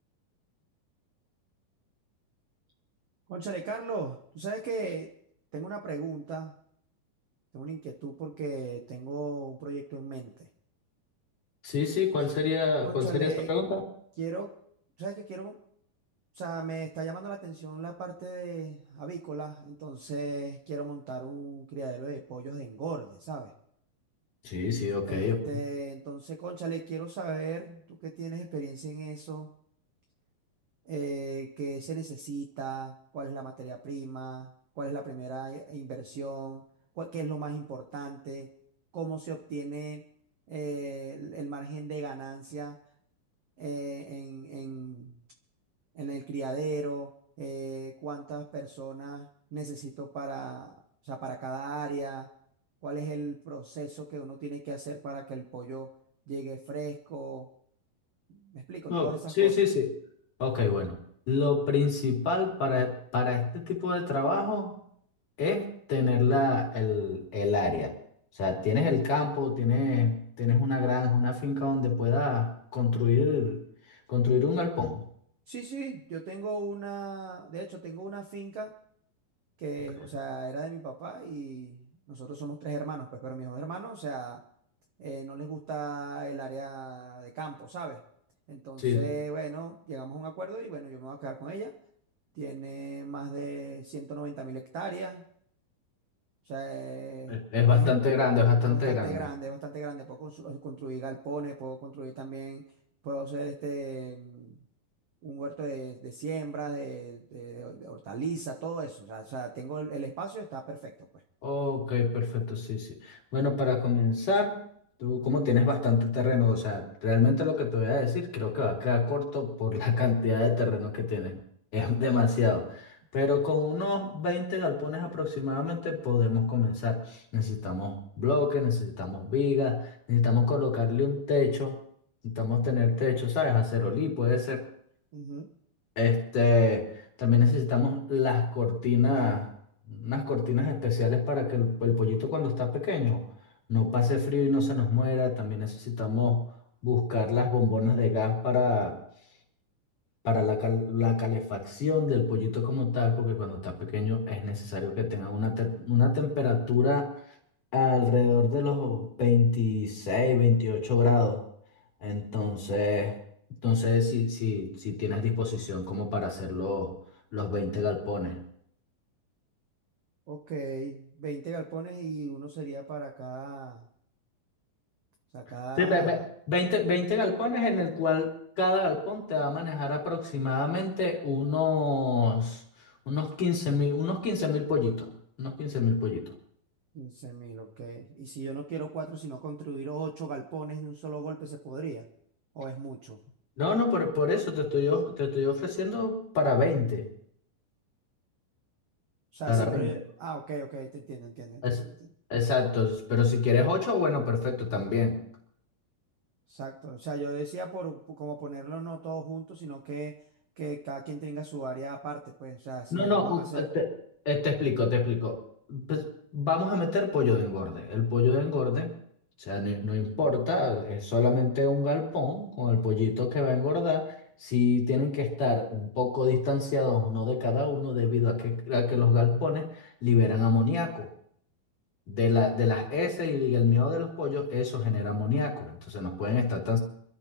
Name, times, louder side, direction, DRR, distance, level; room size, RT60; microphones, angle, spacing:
voice 1, 3.3-5.1 5.5-6.6 7.5-10.5 12.8-13.5 14.2-14.5 15.0-15.6 16.3-23.5 25.0-29.5 30.8-34.5 34.8-36.6 36.9-38.5 38.9-40.0 40.5-42.8 43.6-45.2 45.9-47.1 47.4-50.7 51.0-52.3 52.8-55.9 56.3-57.5 58.3-59.5 75.5-78.7 79.6-84.4 85.0-88.0 88.5-91.7 92.3-95.2 96.4-97.4 97.7-97.9 98.6-102.6 103.0-104.6 105.2-111.1 135.1-135.5 170.3-173.8 175.3-176.2 186.9-192.1 192.5-193.2 199.3-202.1 206.5-210.1 210.6-213.7, right 4 dB, 70° right, 4 dB, 1.5 m, -37 dB
voice 2, 11.6-13.8 24.4-25.4 58.9-59.1 59.4-59.9 60.4-60.9 61.3-64.7 65.4-67.9 68.3-73.6 74.1-75.0 88.8-89.1 97.3-99.2 111.4-114.6 115.0-121.4 121.7-131.7 132.2-134.6 136.0-139.5 139.9-143.2 143.7-146.4 146.8-149.0 150.2-157.1 157.7-161.4 162.0-163.2 163.6-166.9 167.3-168.4 175.8-176.2 176.5-178.3 178.6-182.6 183.1-185.1 185.4-186.3 193.6-197.1 199.5-199.9 201.6-201.8 202.3-205.2 212.9-213.9 214.3-215.4 215.7-216.1 216.3-218.9 219.4-224.1 224.4-231.1 232.1-236.8, left 5 dB, 60° left, -1 dB, 4.3 m, -26 dB
26.5 x 13.0 x 3.0 m, 0.66 s
omnidirectional pair, 4.2 m